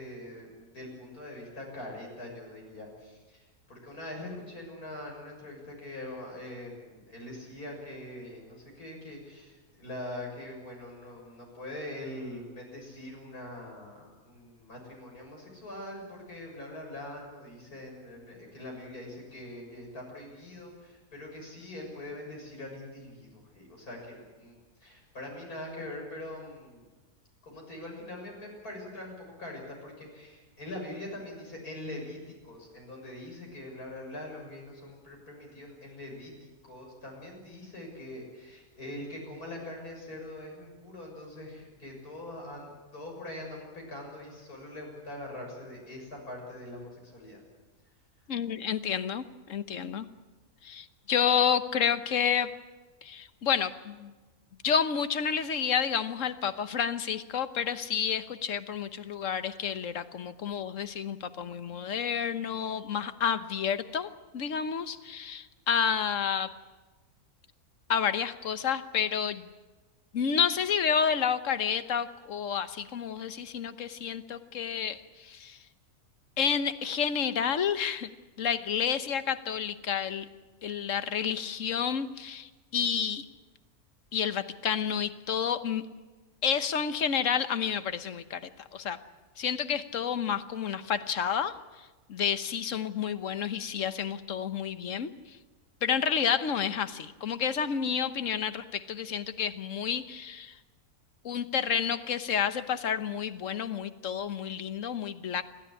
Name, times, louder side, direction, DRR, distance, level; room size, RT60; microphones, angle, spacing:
voice 1, 0.0-26.9 27.4-47.4, left 1 dB, 90° left, 0 dB, 7.5 m, -43 dB
voice 2, 48.3-50.1 50.6-52.5 53.0-54.1 54.6-66.5 67.9-69.5 70.1-75.6 76.4-78.1 78.4-80.3 80.6-83.3 84.1-85.8 86.4-89.0 89.4-91.6 92.1-95.4 95.8-100.6 101.2-105.4, left 7 dB, 60° left, 11 dB, 1.4 m, -30 dB
28.5 x 13.0 x 10.0 m, 1.2 s
omnidirectional pair, 1.6 m